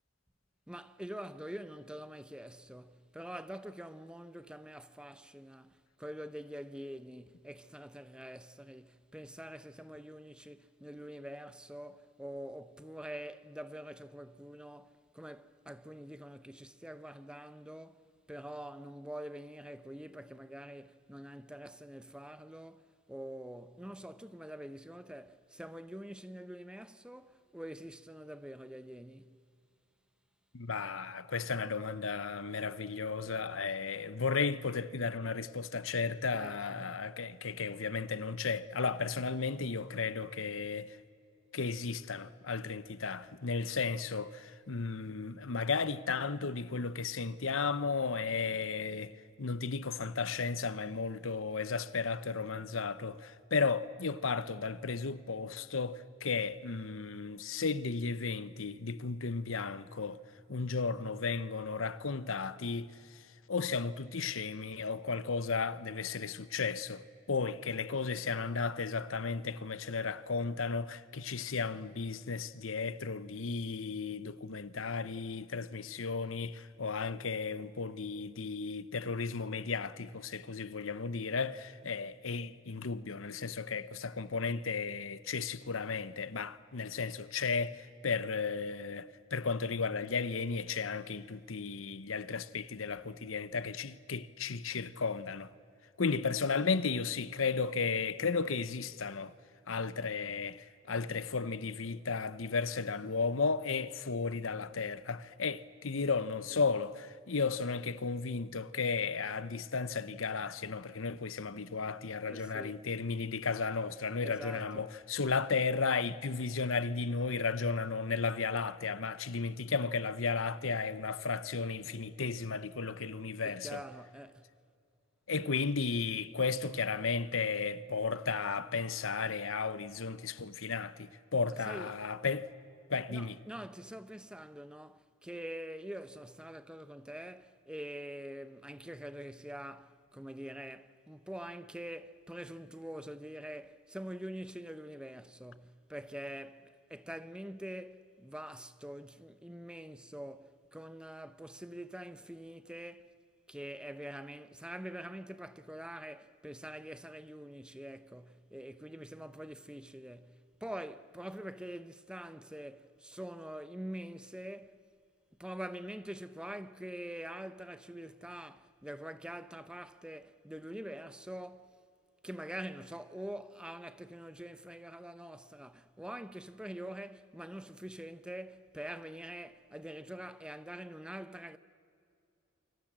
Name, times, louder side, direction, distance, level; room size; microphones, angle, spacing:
voice 1, 0.7-29.4 36.3-37.1 112.3-112.8 114.2-114.9 123.4-124.5 131.7-131.9 133.1-153.1 153.5-164.8 165.4-171.8 172.2-181.6, right 1 dB, 5° right, 0.7 m, -45 dB
voice 2, 30.5-41.0 41.5-49.1 49.4-60.2 60.5-63.2 63.5-95.5 96.0-99.3 99.7-123.8 125.3-132.5 132.9-133.4, left 4 dB, 90° left, 0.9 m, -34 dB
28.5 x 25.5 x 7.5 m
head